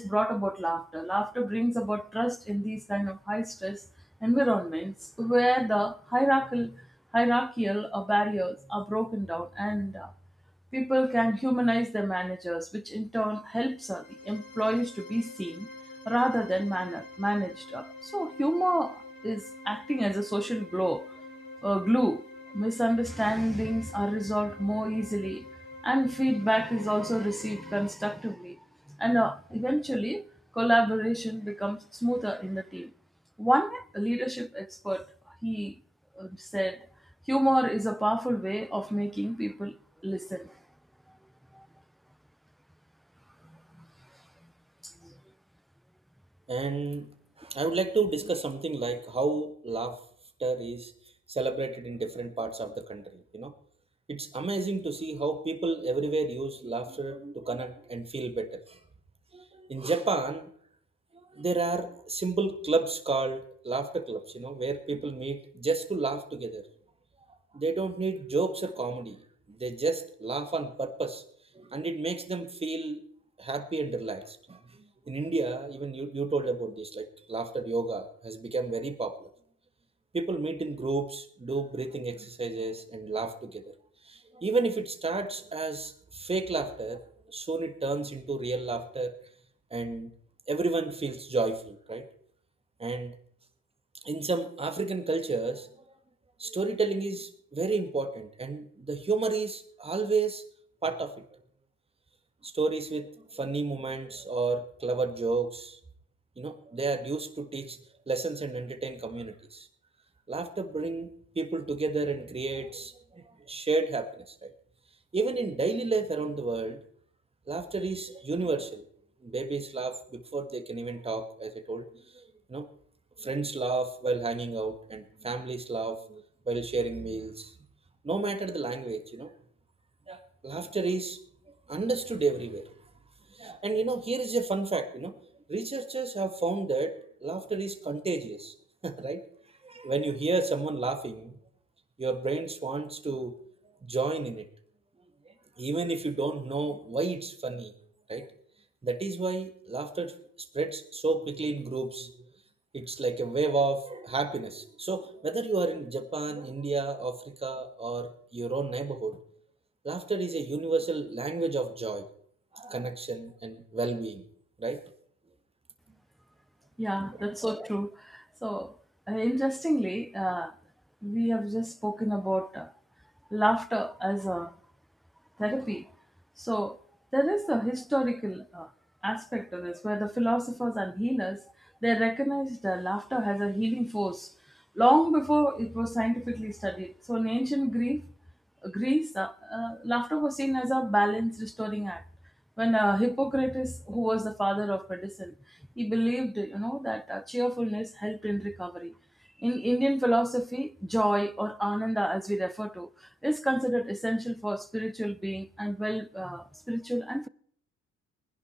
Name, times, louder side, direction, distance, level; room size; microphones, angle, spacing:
voice 1, 0.0-3.8 4.2-6.8 7.1-10.1 10.7-15.7 16.1-21.1 21.6-22.3 22.5-25.4 25.8-28.6 28.9-30.3 30.5-32.9 33.4-35.1 35.4-35.8 36.2-36.9 37.3-39.8 40.0-40.5 41.5-41.7 44.8-45.1 166.8-168.8 169.1-170.5 171.0-172.7 173.3-174.5 175.4-175.9 176.4-176.8 177.1-178.7 179.0-181.4 181.8-184.3 184.8-188.0 188.6-192.0 192.6-195.3 195.8-198.9 199.4-202.9 203.2-207.3, equal, ahead, 0.4 m, -28 dB
sound 1, 13.6-27.7, left 2 dB, 80° left, 7.1 m, -45 dB
voice 2, 46.5-47.1 47.4-50.0 50.4-50.9 51.3-53.5 54.1-58.8 59.3-60.5 61.1-66.7 67.5-69.2 69.5-71.2 71.5-73.0 73.4-79.3 80.1-83.7 84.0-87.0 87.3-89.1 89.7-90.1 90.5-92.1 92.8-93.1 94.0-95.7 96.4-100.4 100.8-101.2 102.4-105.8 106.4-107.8 108.1-109.7 110.3-111.1 111.3-114.5 115.1-116.8 117.5-118.8 119.2-121.9 122.1-122.2 122.5-122.7 123.2-127.5 128.0-129.3 130.1-131.2 131.7-132.7 133.3-135.1 135.5-136.9 137.2-138.5 138.8-139.2 139.6-141.3 142.0-143.3 143.8-144.4 145.6-147.7 148.1-148.3 148.8-150.1 150.5-152.2 152.7-159.2 159.8-162.1 162.5-164.2 164.6-164.8 167.0-167.1, right 3 dB, 20° right, 1.6 m, -31 dB
19.5 x 10.5 x 4.3 m
cardioid pair, 90°, 30 cm